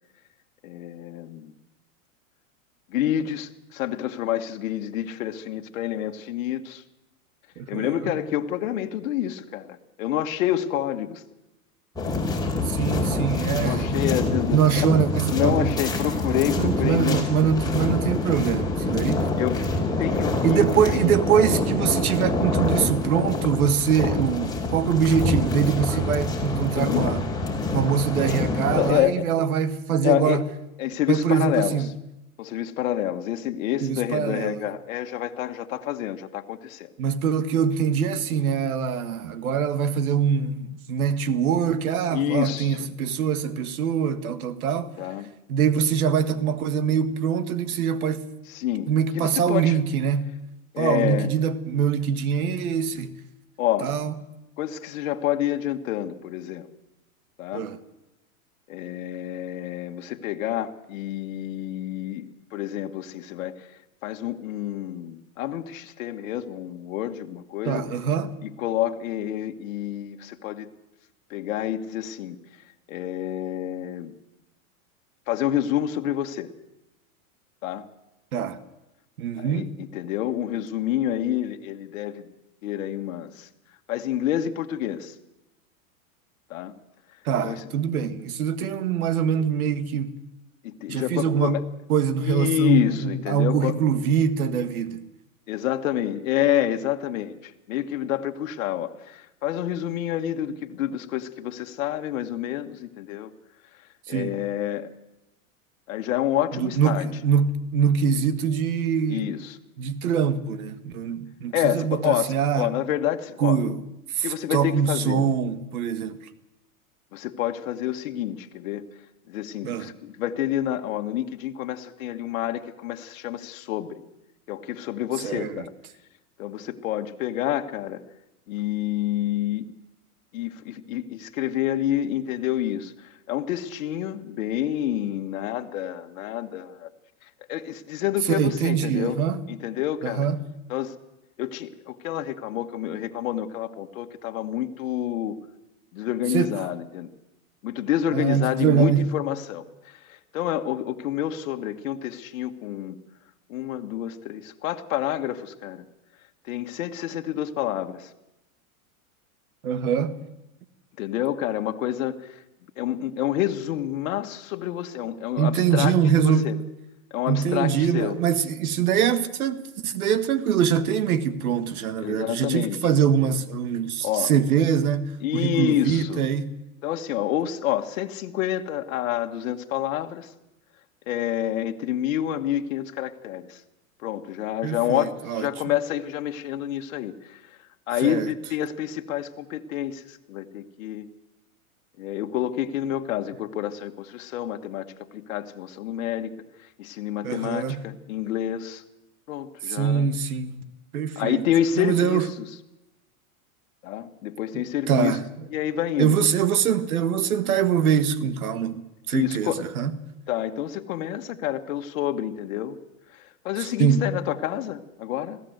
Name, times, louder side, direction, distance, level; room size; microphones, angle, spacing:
voice 1, 0.6-1.5 2.9-6.8 7.7-11.2 13.6-14.6 15.3-17.3 19.4-20.7 26.8-27.1 28.7-29.3 30.0-30.4 30.8-31.8 32.4-36.9 42.1-42.9 45.0-45.3 48.5-48.9 49.2-49.8 50.7-51.3 53.6-53.9 54.6-56.7 57.4-57.7 58.7-62.3 62.5-63.5 64.0-67.8 68.4-70.7 71.3-72.4 72.9-74.1 75.3-76.5 77.6-77.8 79.4-79.7 79.9-82.3 82.6-83.5 83.9-85.1 86.5-86.7 87.4-87.6 90.6-91.6 92.2-93.7 95.5-103.3 104.1-104.9 105.9-107.1 109.1-109.6 111.5-113.6 114.2-115.3 117.1-118.9 119.3-124.0 124.5-125.7 126.4-128.0 128.5-129.7 130.3-132.9 133.3-136.9 137.5-139.2 139.5-140.3 140.7-141.0 141.4-145.4 145.9-147.1 147.6-150.0 150.3-153.0 153.5-155.8 156.5-158.1 161.0-162.2 162.8-165.9 166.2-166.6 167.1-168.2 172.0-172.8 174.0-174.3 175.2-176.2 176.8-180.3 181.1-183.6 184.0-187.4 187.9-191.1 192.0-194.9 195.1-196.3 196.8-198.8 199.3-200.1 201.2-202.3 203.8-205.2 205.5-206.2 209.1-209.6 210.3-212.8 213.5-215.4, left 12 dB, 65° left, 1.6 m, -28 dB
voice 2, 7.6-8.1 12.7-14.0 14.5-15.7 16.6-19.3 20.4-27.3 27.7-30.4 31.1-31.9 33.8-34.8 37.0-44.9 45.5-48.2 48.9-50.3 50.8-53.2 53.8-54.2 57.5-57.8 67.7-68.3 78.3-78.6 79.2-79.7 87.3-90.1 90.9-91.6 91.9-95.1 104.1-104.4 106.5-109.3 109.8-112.7 113.4-113.8 114.2-116.2 119.6-119.9 125.2-125.7 138.3-139.4 140.0-140.4 146.3-146.5 148.1-149.1 159.6-160.2 165.4-166.5 167.3-175.1 175.3-176.5 184.6-185.5 188.0-188.3 197.2-197.8 199.7-200.6 200.9-201.5 201.8-202.3 204.5-205.5 206.0-209.9 213.6-214.1, right 7 dB, 80° right, 1.7 m, -23 dB
sound 1, 12.0-28.9, left 2 dB, 10° left, 4.1 m, -26 dB
21.0 x 16.0 x 8.0 m
hypercardioid pair, 130°, 43 cm